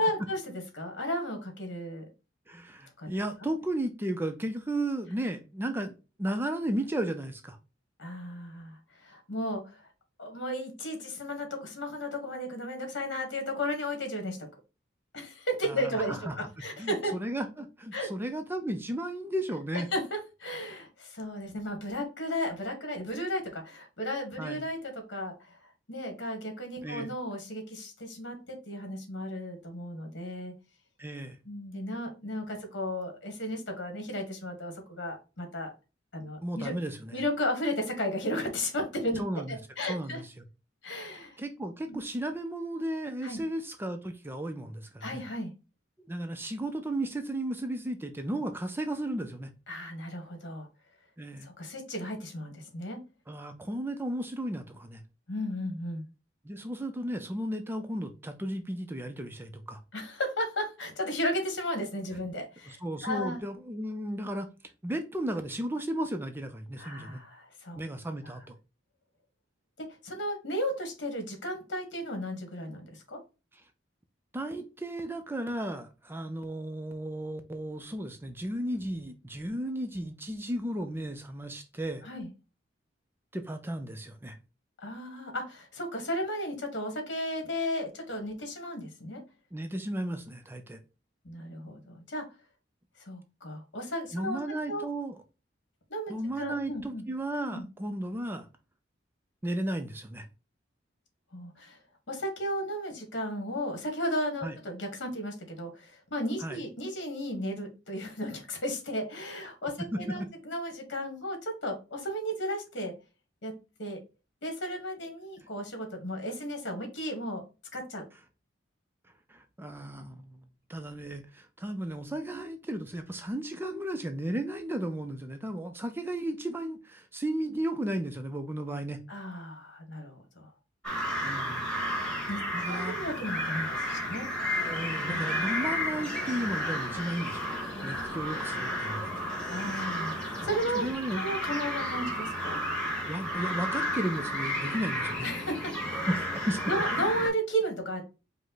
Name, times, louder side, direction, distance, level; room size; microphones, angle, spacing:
voice 1, 0.0-2.0 3.0-3.1 8.0-9.9 10.2-14.5 15.1-17.1 17.9-18.1 19.7-25.6 25.9-30.6 31.4-35.7 36.1-36.7 37.1-40.2 40.8-41.4 41.9-42.0 43.2-43.4 45.0-45.5 49.7-50.7 51.4-53.0 55.3-56.0 59.9-63.4 66.8-67.8 68.2-68.3 69.8-73.2 82.0-82.3 84.8-89.2 91.2-92.3 93.0-94.4 94.7-94.8 95.9-97.0 97.5-97.7 101.3-101.8 102.1-112.9 113.4-113.5 113.8-114.0 114.4-117.5 117.7-118.0 129.1-130.5 132.3-134.3 135.0-135.2 139.5-140.9 141.1-142.6 145.2-146.1 146.7-148.0, equal, 65° left, 1.4 m, -34 dB
voice 2, 2.5-7.6 15.6-16.5 16.8-19.9 24.4-24.6 26.8-27.1 31.0-31.4 36.4-37.2 39.2-39.6 39.9-40.3 41.1-45.2 46.0-49.5 51.2-51.5 53.3-55.0 56.4-59.8 62.7-64.5 64.8-67.2 67.8-68.5 74.3-82.0 83.3-84.4 89.5-90.8 94.1-95.2 96.1-98.5 99.4-100.3 104.4-104.6 106.4-106.6 109.8-110.3 119.3-120.4 120.7-129.0 131.2-131.7 132.5-133.0 134.6-137.5 137.8-139.1 140.7-141.3 143.0-145.3 146.1-146.6, right 1 dB, 10° right, 0.4 m, -34 dB
sound 1, 130.8-147.3, equal, 5° left, 1.1 m, -32 dB
sound 2, 134.5-140.9, equal, 20° left, 2.2 m, -44 dB
5.0 x 2.1 x 3.9 m
head